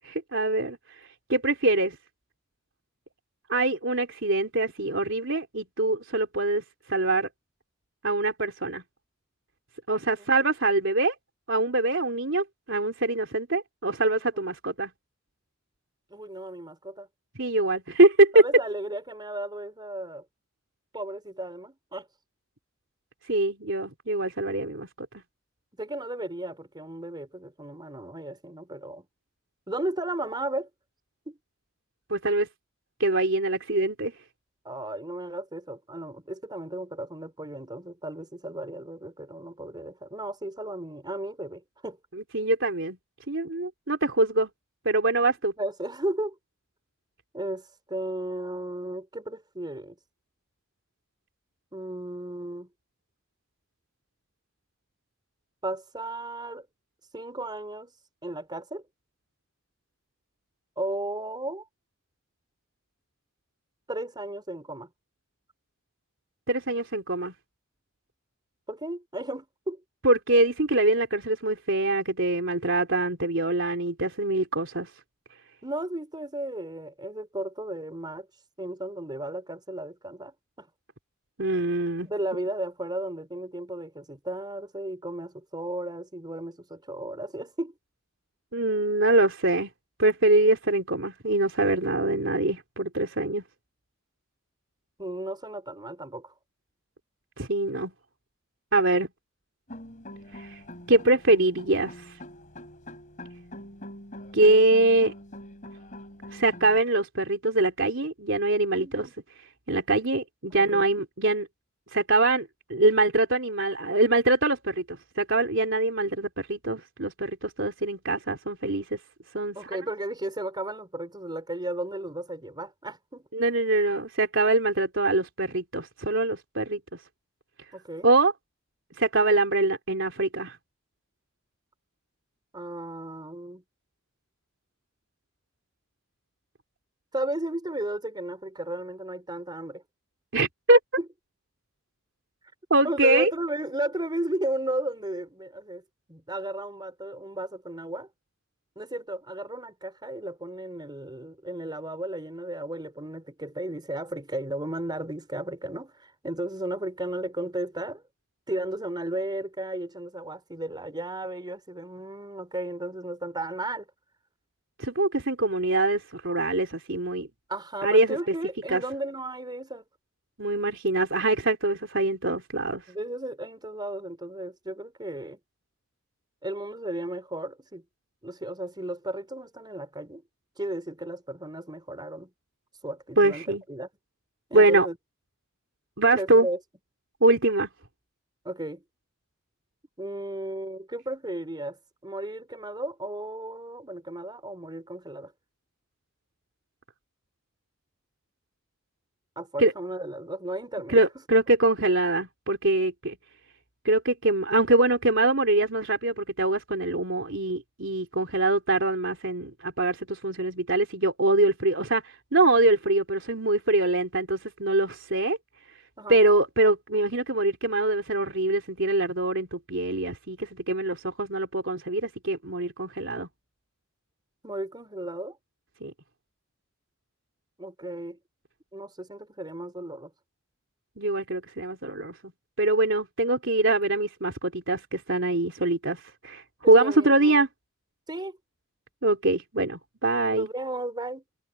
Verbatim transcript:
A ver, ¿qué prefieres? Hay un accidente así horrible y tú solo puedes salvar a una persona. O sea, ¿salvas al bebé, a un bebé, a un niño, a un ser inocente o salvas a tu mascota? Uy, no, a mi mascota. Sí, igual. ¿Sabes la alegría que me ha dado esa pobrecita alma? Sí, yo, yo igual salvaría a mi mascota. Sé que no debería, porque un bebé pues es un humano, ¿no? Y así, ¿no? Pero, ¿dónde está la mamá? A ver. Pues tal vez quedó ahí en el accidente. Ay, no me hagas eso. Ah, no, es que también tengo corazón de pollo, entonces tal vez sí salvaría al bebé, pero no podría dejar. No, sí, salvo a mi, a mi bebé. Sí, yo también. Sí, yo no, no te juzgo, pero bueno, vas tú. Gracias. Este, ¿qué prefieres? Mm, ¿pasar cinco años en la cárcel o tres años en coma? Tres años en coma. ¿Por qué? Ay, Porque dicen que la vida en la cárcel es muy fea, que te maltratan, te violan y te hacen mil cosas. ¿No has visto ese, ese corto de Marge Simpson donde va a la cárcel a descansar? Mm, De la vida de afuera, donde tiene tiempo de ejercitarse y come a sus horas y duerme sus ocho horas y así. mm, no lo sé. Preferiría estar en coma y no saber nada de nadie por tres años. No suena tan mal tampoco. Sí, no. A ver, ¿qué preferirías? ¿Que se acaben los perritos de la calle? Ya no hay animalitos en la calle, ya no hay, ya n- se acaban el maltrato animal, el maltrato a los perritos. Se acaba, ya nadie maltrata perritos, los perritos todos tienen casa, son felices, son Ok, sanos. porque dije, se acaban los perritos de la calle, ¿a dónde los vas a llevar? No, no, no, no, se acaba el maltrato a los perritos, solo a los perritos. Ok. O se acaba el hambre en, la- en África. am, ¿Sabes? He visto videos de que en África realmente no hay tanta hambre. O Ok, sea, la otra vez, la otra vez vi uno donde ve- o sea, es- agarra un vato, un vaso con agua. No es cierto, agarra una caja y la pone en el, en el lavabo, la llena de agua y le pone una etiqueta y dice África y lo va a mandar disque África, ¿no? Entonces un africano le contesta tirándose a una alberca y echándose agua así de la llave y yo así de, "Mm, ok, entonces no están tan mal". supongo que es en comunidades rurales, así muy, Ajá, pero áreas creo que ¿en específicas, dónde no hay de esas? muy marginadas. Ajá, exacto, esas hay en todos lados. De esas hay en todos lados, entonces yo creo que el mundo sería mejor si, si- o sea, si los perritos no están en la calle, quiere decir que las personas mejoraron su actitud Pues ante la sí. vida. Bueno, Entonces, vas tú, prefiero eso. última. Ok. Mm, ¿qué preferirías? ¿Morir quemado o, bueno, quemada o morir congelada? A Cre- fuerza, una de las dos, no hay creo, intermedios. creo que congelada, porque que- creo que, quem- aunque bueno, quemado morirías más rápido porque te ahogas con el humo y, y congelado tardan más en apagarse tus funciones vitales y yo odio el frío. O sea, no odio el frío, pero soy muy friolenta, entonces no lo sé. Ajá. Pero, pero me imagino que morir quemado debe ser horrible, sentir el ardor en tu piel y así, que se te quemen los ojos, no lo puedo concebir, así que morir congelado, ¿Morir congelado? sí. Ok. No sé, siento que sería más doloroso. Yo igual creo que sería más doloroso. Pero bueno, tengo que ir a ver a mis mascotitas que están ahí solitas. Está ¿Jugamos otro bien. día? Sí, Ok, bueno, bye. nos vemos, bye.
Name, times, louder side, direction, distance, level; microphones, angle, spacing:
voice 1, 0.1-0.8 1.3-2.0 3.5-6.6 6.9-7.3 8.0-8.8 9.9-11.2 11.5-14.9 17.4-18.4 23.3-25.1 32.1-32.5 33.0-34.1 42.3-43.0 43.3-44.5 44.9-45.5 66.5-67.3 70.0-74.9 81.4-82.1 88.5-89.7 90.0-93.4 97.4-97.9 98.7-99.1 100.3-100.6 100.9-102.1 104.3-105.1 106.3-109.1 109.7-111.5 111.9-119.0 119.3-119.7 123.3-126.8 128.0-128.3 129.0-130.6 140.3-140.8 142.7-143.3 164.8-167.3 167.8-168.2 168.7-168.8 170.4-172.8 183.2-183.6 184.5-184.9 186.0-186.5 187.2-187.7 199.6-199.7 200.9-203.2 203.9-215.4 216.1-223.3 225.8-225.9 231.0-232.1 232.6-237.5 239.0-240.5, right 2 dB, 75° right, 3.6 m, -23 dB
voice 2, 16.1-17.1 18.3-20.2 20.9-22.1 25.8-29.0 29.7-30.7 31.3-31.4 34.6-42.0 45.6-46.4 47.3-49.9 51.7-52.7 55.6-56.7 57.1-57.9 58.2-58.8 60.8-61.6 63.9-64.9 68.7-69.8 75.6-78.3 78.6-80.7 82.0-87.7 95.0-96.3 108.7-109.1 110.5-110.9 119.5-123.2 127.7-128.1 132.5-133.6 137.1-139.8 141.0-141.1 142.8-145.8 146.1-148.1 148.8-158.0 158.5-163.9 167.5-169.8 172.9-175.4 176.4-177.8 178.2-180.2 180.6-182.3 182.8-183.4 183.7-183.9 184.5-185.0 186.1-186.6 188.4-188.8 190.0-195.3 199.4-201.0 216.0-216.2 224.4-225.4 227.6-228.2 228.7-230.1 236.8-237.5 238.1-238.4 240.3-241.2, right 1 dB, 20° right, 4.2 m, -34 dB
sound 1, 99.7-106.8, left 1 dB, 40° left, 3.9 m, -44 dB
head